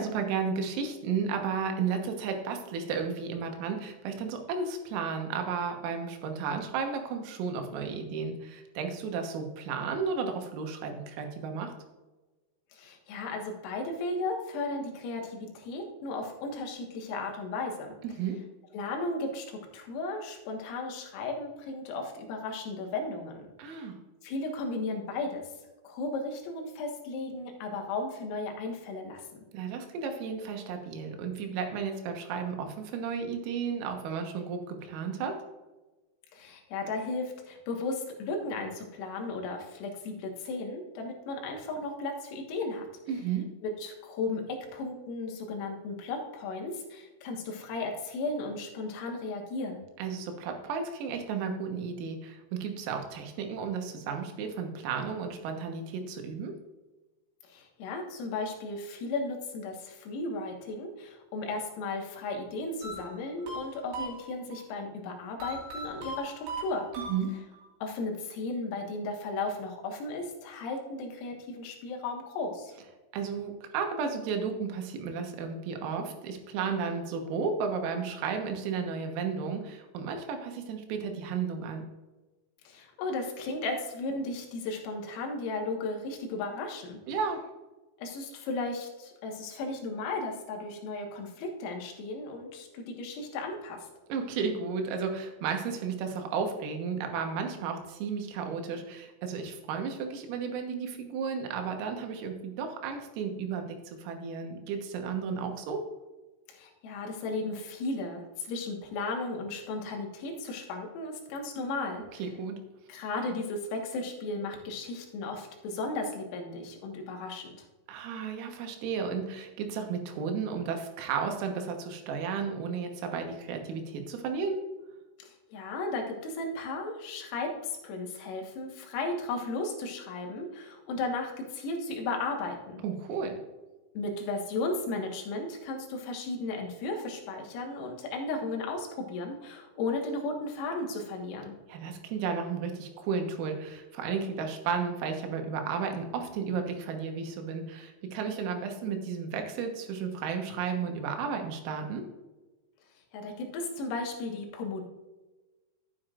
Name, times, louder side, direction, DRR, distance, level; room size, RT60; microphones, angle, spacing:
voice 1, 0.0-11.7 18.0-18.4 23.6-24.0 29.5-35.4 43.1-43.5 50.0-56.5 67.1-67.3 73.1-81.8 87.1-87.4 94.1-105.8 112.2-112.6 117.9-124.6 132.8-133.3 141.7-152.0, right 6 dB, 90° right, 4 dB, 3.9 m, -33 dB
voice 2, 12.7-17.9 18.7-23.9 24.2-25.4 25.8-29.5 36.3-42.8 43.6-49.8 57.5-66.9 67.8-72.7 82.7-87.0 88.0-93.9 106.5-112.3 112.9-117.6 125.2-132.8 134.0-141.5 153.1-154.9, left 3 dB, 85° left, 1 dB, 4.2 m, -35 dB
sound 1, 62.8-64.6 65.4-67.7, right 2 dB, 60° right, 4.3 m, -40 dB
12.5 x 9.5 x 2.5 m, 1.2 s
omnidirectional pair, 5.9 m